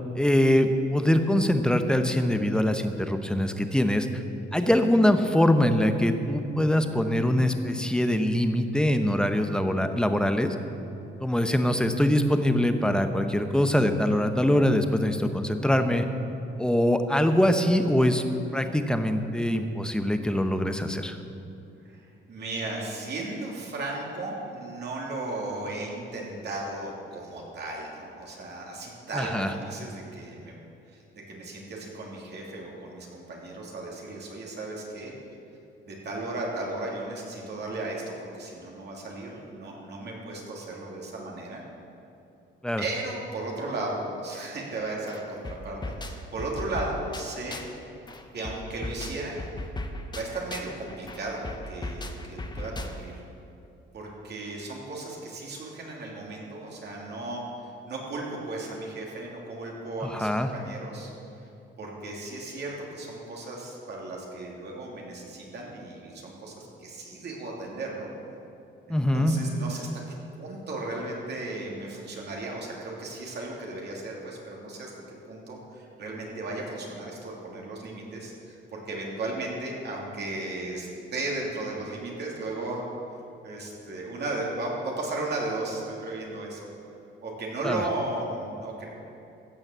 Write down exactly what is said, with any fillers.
eh, poder concentrarte al cien debido a las interrupciones que tienes, ¿hay alguna forma en la que tú puedas poner una especie de límite en horarios labora laborales? Como decir, no sé, estoy disponible para cualquier cosa de tal hora a tal hora, después necesito concentrarme, o algo así, o es prácticamente imposible que lo logres hacer. Mira, siendo franco, no lo he intentado como tal, o sea, así tal como Ajá. dices de que me de que me siente así con mi jefe o con mis compañeros a decirles: "Oye, ¿sabes qué? De tal hora a tal hora yo necesito darle a esto porque si no, no va a salir". No, no me he puesto a hacerlo de esa manera. Claro. Pero por otro lado, te voy a decir la contraparte. Por otro lado, sé que aunque lo hiciera, va a estar medio complicado que que lo pueda cumplir, porque son cosas que sí surgen en el momento, o sea, no no culpo, pues, a mi jefe, no culpo a mis Ajá. compañeros, porque sí es cierto que son cosas para las que luego me necesitan y son cosas que sí debo atender, ¿no? Ujú. Entonces, no sé hasta qué punto realmente me funcionaría, o sea, creo que sí es algo que debería hacer, pues, pero no sé hasta qué punto realmente vaya a funcionar esto de poner los límites, porque eventualmente, aunque esté dentro de los límites, luego, este, una de va va a pasar una de dos, estoy previendo eso, o que no lo Claro. o que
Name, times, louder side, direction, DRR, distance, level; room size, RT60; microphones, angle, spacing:
voice 1, 0.2-4.2 4.5-10.5 11.2-16.0 16.6-18.2 18.5-21.2 29.1-29.5 42.6-42.8 60.0-60.5 68.9-69.3 87.6-87.8, left 1 dB, 5° left, 7 dB, 0.9 m, -23 dB
voice 2, 21.8-30.5 30.9-31.0 31.3-35.1 35.9-41.6 42.8-47.6 48.3-49.4 50.1-53.2 53.9-57.4 57.9-61.1 61.8-68.1 68.9-74.9 75.3-82.8 83.4-86.6 87.2-88.9, right 2 dB, 55° right, -2 dB, 3.1 m, -35 dB
sound 1, 44.8-44.9 45.1-47.8 48.1-53.2, left 1 dB, 20° left, 1.1 m, -37 dB
15.5 x 6.5 x 7.5 m, 2.7 s
cardioid pair, 90°, 20 cm